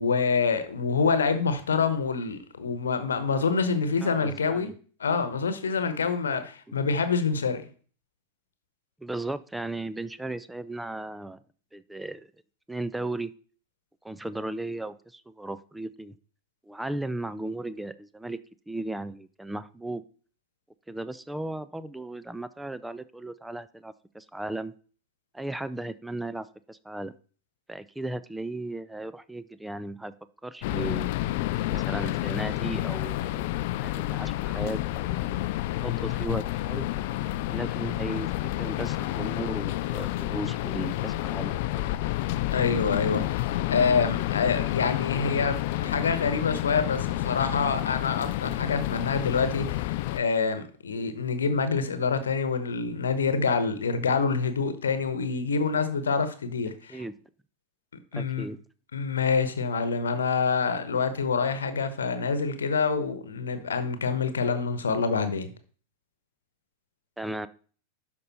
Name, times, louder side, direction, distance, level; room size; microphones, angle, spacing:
voice 1, 0.0-4.7 5.0-7.7 42.5-57.0 58.1-58.5 58.9-65.5, left 5 dB, 70° left, 1.1 m, -26 dB
voice 2, 4.0-4.7 6.7-6.8 9.0-11.4 11.7-12.3 12.7-13.3 14.0-16.1 16.6-18.4 18.7-20.0 20.9-24.7 25.3-27.1 27.7-30.1 30.4-31.3 31.7-33.5 33.8-35.4 35.8-36.9 37.5-41.6 56.9-57.1 58.1-58.6 67.2-67.5, right 2 dB, 5° right, 0.5 m, -36 dB
sound 1, 30.6-50.2, left 15 dB, 50° left, 0.4 m, -29 dB
12.0 x 5.2 x 4.2 m
figure-of-eight pair, 90°, 0 cm